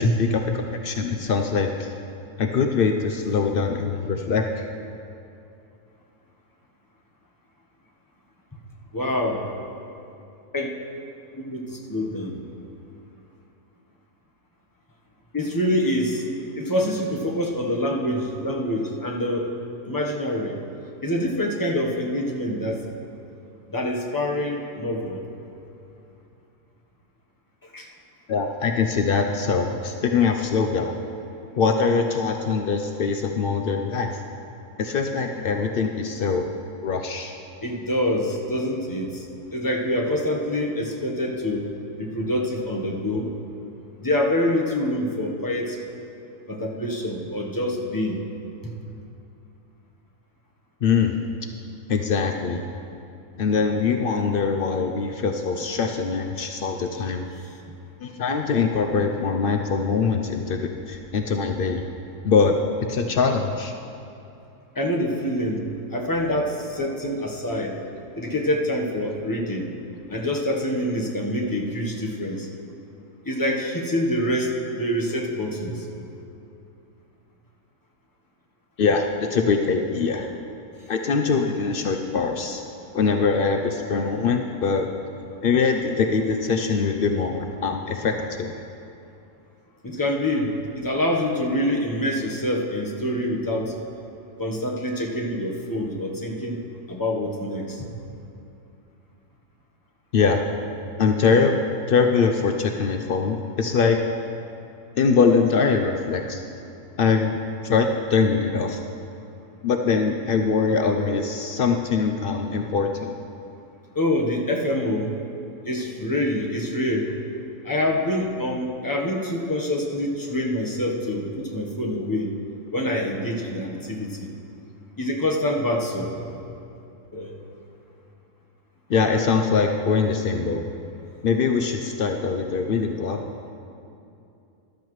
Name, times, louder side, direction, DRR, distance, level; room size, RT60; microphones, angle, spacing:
voice 1, 0.0-1.9 2.4-4.6 28.3-31.0 31.6-34.2 34.8-36.5 36.8-37.4 50.8-51.2 51.9-52.6 53.4-57.3 58.0-61.8 62.2-62.5 62.9-63.7 78.8-80.3 80.9-82.6 82.9-84.9 85.4-88.5 100.1-100.4 101.0-101.6 101.9-104.0 105.0-106.4 107.0-108.8 109.6-113.2 128.9-130.6 131.2-133.3, left 5 dB, 85° left, 4 dB, 0.5 m, -23 dB
voice 2, 8.9-9.4 10.5-10.7 11.4-12.4 15.3-16.2 16.5-19.5 19.8-20.6 21.0-22.8 23.7-25.2 27.7-27.9 37.6-39.3 39.5-41.7 42.0-43.3 44.0-45.8 46.5-48.2 48.6-48.7 57.4-57.5 64.7-67.7 68.2-69.7 70.1-72.5 73.2-75.9 89.8-93.7 94.4-96.6 96.9-97.9 113.9-115.2 115.6-117.1 117.6-122.3 122.7-124.3 125.0-126.1 127.1-127.4, left 1 dB, 15° left, -1 dB, 0.9 m, -26 dB
13.5 x 12.0 x 3.1 m, 2.6 s
omnidirectional pair, 1.6 m